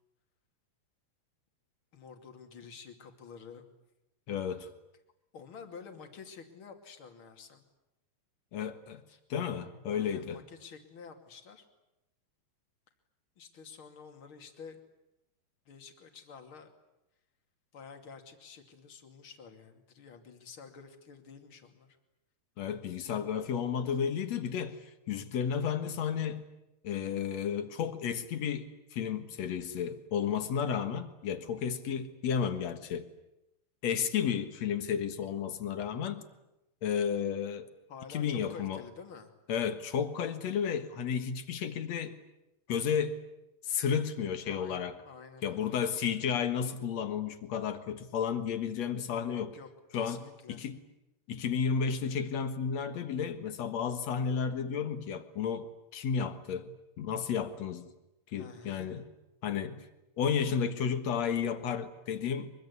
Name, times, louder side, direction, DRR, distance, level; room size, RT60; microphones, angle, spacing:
voice 1, 1.9-3.6 5.3-7.6 9.1-9.2 9.9-11.6 13.4-14.8 15.7-16.7 17.7-22.0 37.9-39.3 44.5-45.8 49.3-49.7 49.9-50.6 58.3-59.1, left 5 dB, 35° left, 5 dB, 2.9 m, -50 dB
voice 2, 4.3-4.7 8.5-9.0 9.3-10.4 22.6-24.8 25.1-26.4 26.8-33.1 33.8-36.3 36.8-37.7 38.1-38.8 39.5-42.1 42.7-43.1 43.6-44.9 45.4-49.5 49.9-50.2 50.5-50.8 51.3-57.9 58.3-59.0 59.4-59.9 60.2-62.5, left 7 dB, 55° left, 9 dB, 2.1 m, -32 dB
24.0 x 24.0 x 9.8 m, 0.92 s
omnidirectional pair, 4.8 m